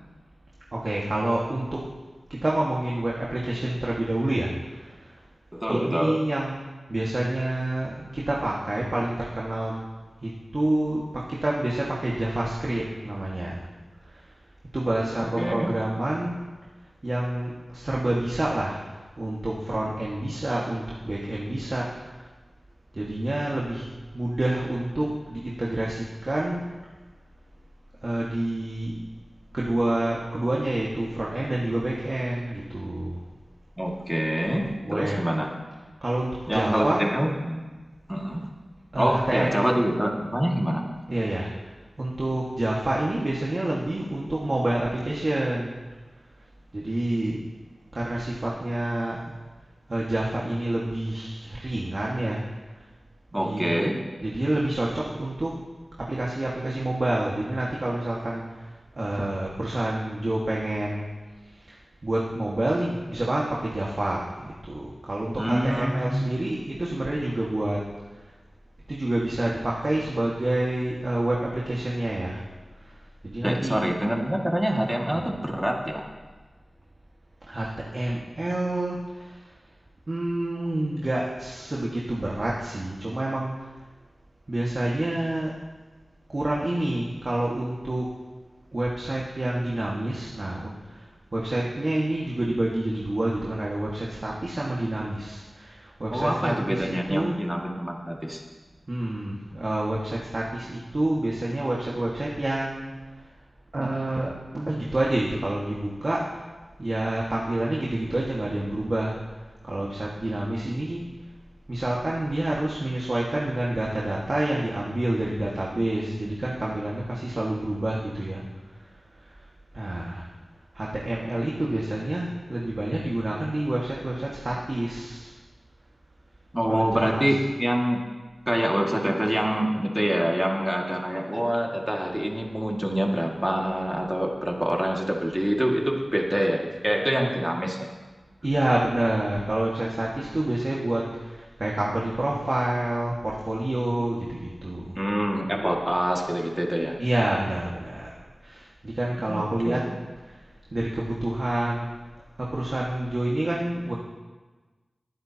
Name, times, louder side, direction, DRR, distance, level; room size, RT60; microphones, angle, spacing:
voice 1, 0.7-1.8 2.3-5.2 5.7-6.6 6.9-9.7 10.2-13.6 14.1-14.2 14.7-16.3 17.0-18.8 19.2-22.2 22.9-23.8 24.1-26.6 28.0-29.0 29.5-33.2 34.5-35.2 36.0-37.0 38.9-39.7 41.1-41.5 42.0-45.7 46.7-47.4 47.9-49.4 49.9-52.5 53.3-53.8 54.2-55.6 56.1-58.6 59.0-61.1 61.7-61.8 62.0-67.8 68.9-72.4 73.2-73.8 75.0-75.2 77.5-79.4 80.1-83.7 84.5-85.5 86.3-88.1 88.7-90.7 91.3-97.4 98.9-102.9 103.7-106.3 106.8-109.2 109.6-111.1 111.7-118.4 119.7-120.3 120.7-125.3 126.7-127.3 138.4-145.0 147.0-148.1 148.4-149.8 150.7-151.9 152.4-153.9, right 1 dB, 55° right, -5 dB, 1.8 m, -28 dB
voice 2, 5.5-6.2 15.4-15.7 33.8-35.5 36.5-37.6 38.1-38.5 39.0-40.9 53.3-54.0 65.4-66.1 73.4-76.1 96.1-98.4 126.5-128.0 128.5-137.9 145.0-147.0 149.3-150.0, equal, 10° right, 0 dB, 2.0 m, -26 dB
20.5 x 9.5 x 2.9 m, 1.3 s
cardioid pair, 40°, 0 cm